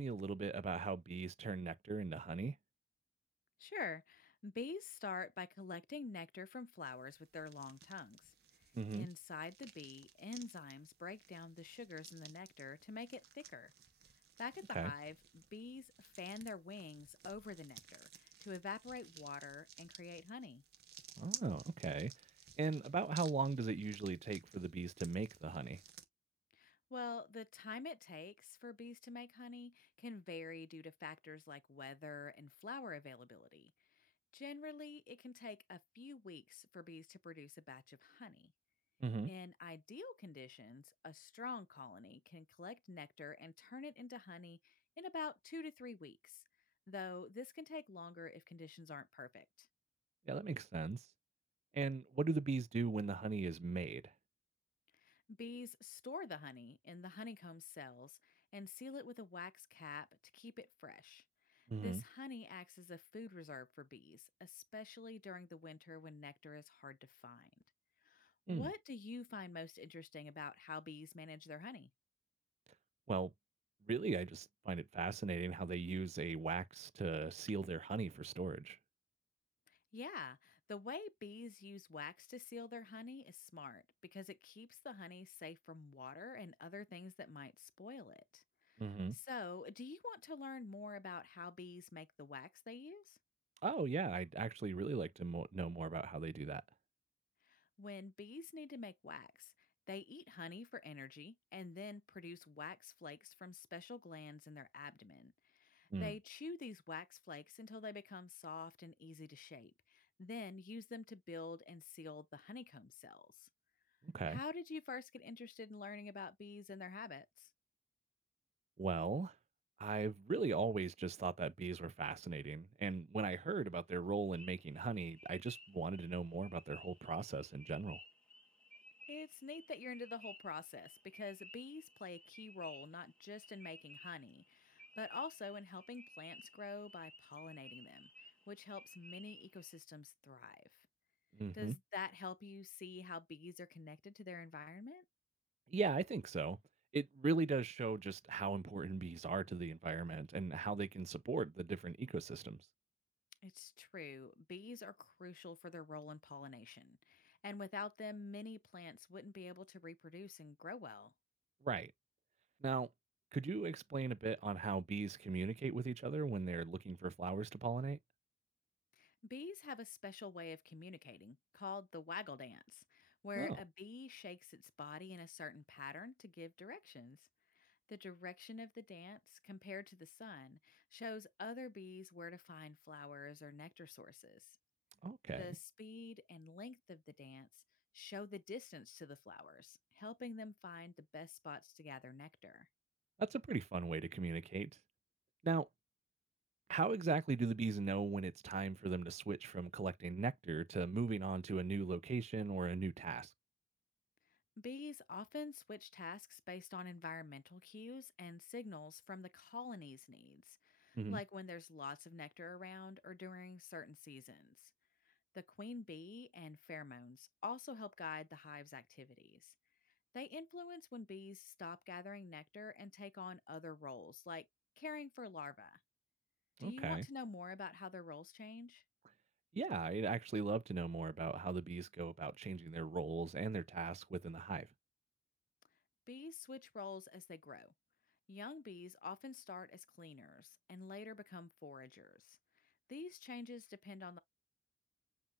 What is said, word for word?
Me a little bit about how bees turn nectar into honey? Sure. Bees start by collecting nectar from flowers with their long tongues. Hmm. Inside the bee, enzymes break down the sugars in the nectar to make it thicker. Back at the Okay. hive, bees fan their wings over the nectar to evaporate water and create honey. Oh, okay. And about how long does it usually take for the bees to make the honey? Well, the time it takes for bees to make honey can vary due to factors like weather and flower availability. Generally, it can take a few weeks for bees to produce a batch of honey. Hmm. In ideal conditions, a strong colony can collect nectar and turn it into honey in about two to three weeks, though this can take longer if conditions aren't perfect. Yeah, that makes sense. And what do the bees do when the honey is made? Bees store the honey in the honeycomb cells and seal it with a wax cap to keep it fresh. This Hmm. honey acts as a food reserve for bees, especially during the winter when nectar is hard to find. Hmm. What do you find most interesting about how bees manage their honey? Well, really, I just find it fascinating how they use a wax to seal their honey for storage. Yeah, the way bees use wax to seal their honey is smart because it keeps the honey safe from water and other things that might spoil it. Hmm. So, do you want to learn more about how bees make the wax they use? Oh, yeah, I'd actually really like to mo- know more about how they do that. When bees need to make wax, they eat honey for energy and then produce wax flakes from special glands in their abdomen. They Mm. chew these wax flakes until they become soft and easy to shape, then use them to build and seal the honeycomb cells. Okay. How did you first get interested in learning about bees and their habits? Well, I've really always just thought that bees were fascinating. And when I heard about their role in making honey, I just wanted to know more about their whole process in general. It's neat that you're into the whole process because bees play a key role not just in making honey, but also in helping plants grow by pollinating them, which helps many ecosystems thrive. Hmm. Does that help you see how bees are connected to their environment? Yeah, I think so. It really does show just how important bees are to the environment and how they can support the different ecosystems. It's true. Bees are crucial for their role in pollination, and without them, many plants wouldn't be able to reproduce and grow well. Right. Now, could you explain a bit on how bees communicate with each other when they're looking for flowers to pollinate? Bees have a special way of communicating called the waggle dance, where a Oh, bee shakes its body in a certain pattern to give directions. The direction of the dance, compared to the sun, shows other bees where to find flowers or nectar sources. The okay. speed and length of the dance show the distance to the flowers, helping them find the best spots to gather nectar. That's a pretty fun way to communicate. Now, how exactly do the bees know when it's time for them to switch from collecting nectar to moving on to a new location or a new task? Bees often switch tasks based on environmental cues and signals from the colony's needs, Hmm. like when there's lots of nectar around or during certain seasons. The queen bee and pheromones also help guide the hive's activities. They influence when bees stop gathering nectar and take on other roles, like caring for larvae. Do you want Okay. to know more about how their roles change? Yeah, I'd actually love to know more about how the bees go about changing their roles and their tasks within the hive. Bees switch roles as they grow. Young bees often start as cleaners and later become foragers. These changes depend on the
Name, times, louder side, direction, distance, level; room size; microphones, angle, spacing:
voice 1, 0.0-2.6 8.7-9.1 14.7-14.9 21.2-22.1 22.6-25.8 39.0-39.3 50.3-51.1 51.7-54.1 61.7-62.0 68.5-68.7 73.1-73.3 73.9-78.8 88.8-89.2 93.6-96.6 105.9-106.1 114.0-114.4 118.8-119.4 119.8-128.0 141.3-141.8 145.7-146.6 146.9-152.6 161.6-161.9 162.6-162.9 163.3-168.0 173.4-173.6 185.0-185.5 193.2-194.7 195.4-195.7 196.7-203.3 211.0-211.2 226.6-227.1 229.5-234.7, right 4 dB, 40° right, 0.3 m, -39 dB
voice 2, 3.6-8.3 9.0-13.7 14.4-20.6 26.5-33.7 34.3-38.5 39.3-46.4 46.9-49.7 55.0-60.1 60.3-61.2 61.5-67.5 68.1-71.9 79.9-83.8 84.1-88.8 89.1-93.2 97.5-99.5 99.9-105.3 105.6-113.5 114.3-117.5 129.1-140.9 141.5-145.0 153.4-161.1 169.0-177.3 177.6-184.5 185.4-187.5 187.9-192.7 204.6-214.7 215.3-219.5 220.1-224.5 224.8-225.8 226.6-228.8 236.1-237.7 238.3-242.4 242.9-244.2, left 4 dB, 50° left, 0.5 m, -49 dB
sound 1, 6.9-26.0, right 9 dB, 65° right, 0.8 m, -56 dB
sound 2, 124.1-139.8, left 1 dB, 5° left, 1.2 m, -59 dB
7.2 x 2.7 x 2.3 m
head